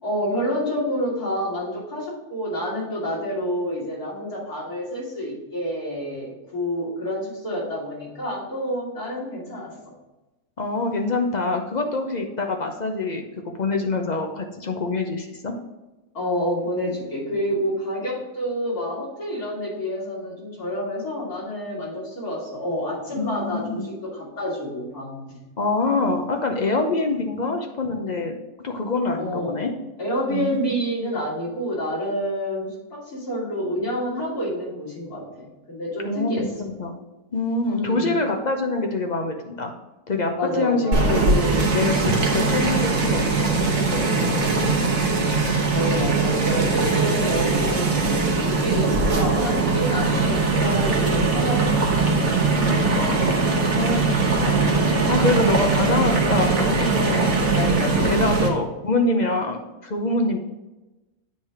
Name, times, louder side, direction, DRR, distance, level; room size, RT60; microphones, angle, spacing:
voice 1, 0.0-9.7 16.1-25.4 29.2-29.7 30.0-36.5 37.6-38.2 40.4-41.3 45.7-51.9 53.8-54.3 58.0-58.3, equal, 70° left, -6 dB, 3.3 m, -28 dB
voice 2, 10.6-13.2 13.6-15.5 23.1-23.9 25.6-28.3 28.6-29.7 30.3-30.7 36.0-37.0 37.3-39.7 40.1-44.9 52.6-53.2 53.7-54.1 54.4-60.4, left 3 dB, 45° left, 4 dB, 0.6 m, -25 dB
sound 1, 40.9-58.5, right 3 dB, 50° right, 1.4 m, -21 dB
8.2 x 3.3 x 5.8 m, 1.0 s
omnidirectional pair, 1.6 m